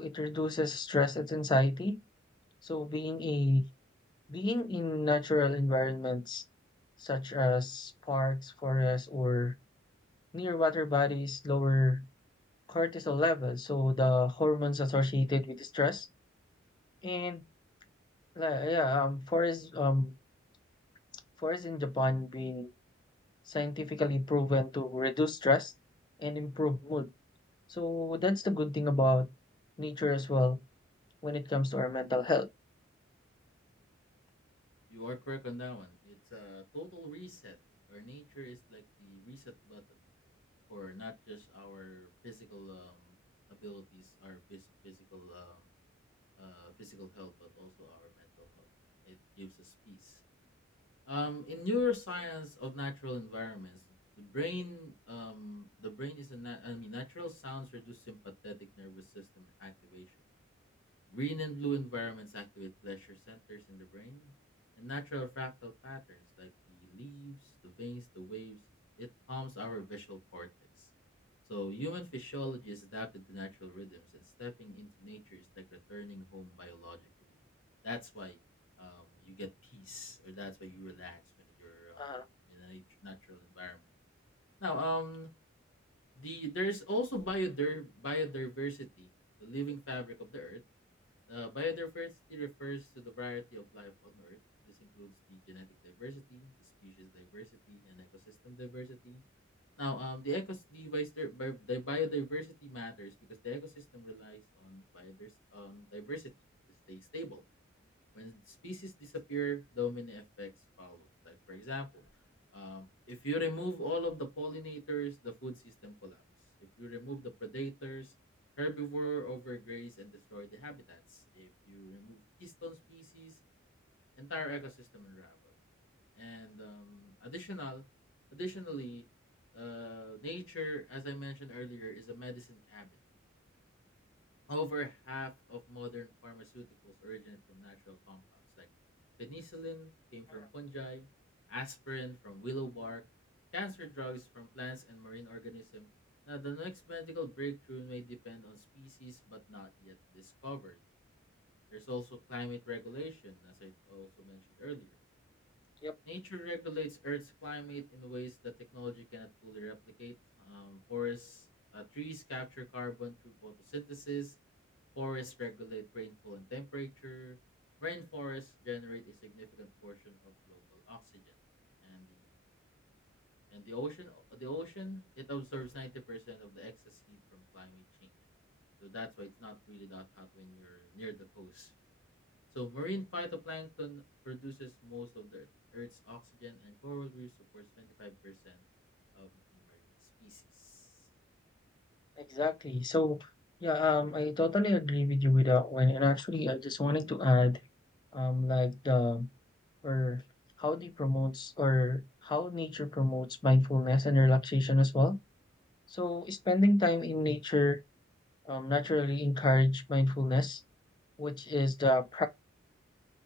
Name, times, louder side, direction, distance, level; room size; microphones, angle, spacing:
voice 1, 0.0-2.0 2.6-3.7 4.3-6.4 7.0-9.6 10.3-12.1 12.7-16.1 17.0-17.4 18.4-20.1 21.4-22.7 23.5-25.7 26.2-27.1 27.7-29.3 29.8-30.6 31.2-32.5 82.0-82.2 155.8-155.9 192.2-193.3 193.6-197.6 198.1-199.3 199.8-200.2 200.6-205.2 205.9-207.8 208.5-210.6 211.2-212.3, left 2 dB, 20° left, 0.3 m, -29 dB
voice 2, 34.9-37.6 37.9-39.8 40.7-43.1 43.5-45.6 46.4-48.5 49.0-50.2 51.1-53.8 54.2-60.0 61.1-64.3 64.8-67.4 67.6-68.6 69.0-70.5 70.8-70.9 71.5-75.5 75.7-77.1 77.8-78.4 78.8-82.0 82.5-83.8 84.6-85.3 86.2-89.1 89.4-90.6 91.3-94.4 94.8-96.5 96.8-99.2 99.8-103.1 103.4-106.3 106.9-107.4 108.1-110.5 110.8-112.1 112.5-116.2 116.8-118.1 118.6-123.3 124.2-125.4 126.2-127.8 128.3-129.0 129.5-132.9 134.5-138.2 138.6-138.7 139.2-141.1 141.5-143.0 143.5-145.9 146.3-150.8 151.7-154.9 156.1-161.5 161.7-164.3 165.0-167.4 167.8-171.0 171.8-172.2 173.5-176.7 177.1-177.8 178.8-181.7 182.5-185.5 185.7-188.6 189.1-189.8 190.2-190.9, equal, 75° left, 1.0 m, -42 dB
2.6 x 2.4 x 2.6 m
head